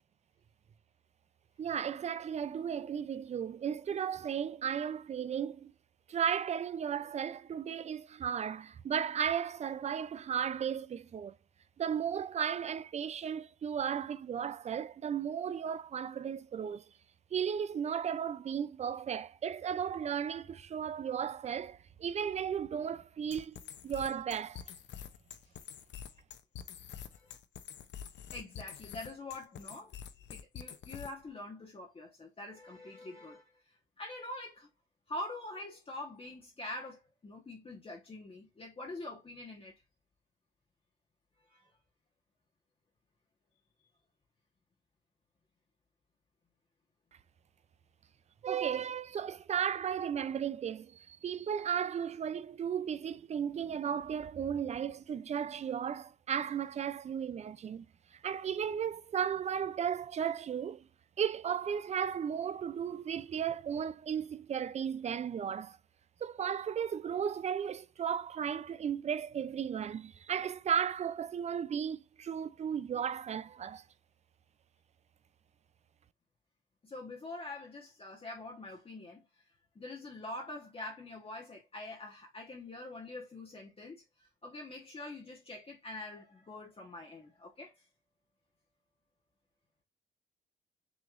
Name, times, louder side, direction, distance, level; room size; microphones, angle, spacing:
voice 1, 1.6-5.7 6.1-11.4 11.8-16.8 17.3-23.6 23.8-24.6 48.4-57.9 58.2-60.9 61.2-65.8 66.2-73.8, right 8 dB, 35° right, 0.4 m, -35 dB
sound 1, 23.3-31.3, left 8 dB, 65° left, 0.7 m, -46 dB
voice 2, 28.3-29.9 30.3-33.5 34.0-34.7 35.1-39.7 41.5-41.7 76.8-79.4 79.7-87.8, left 2 dB, 30° left, 1.1 m, -45 dB
6.2 x 3.1 x 2.5 m
cardioid pair, 90°, 20 cm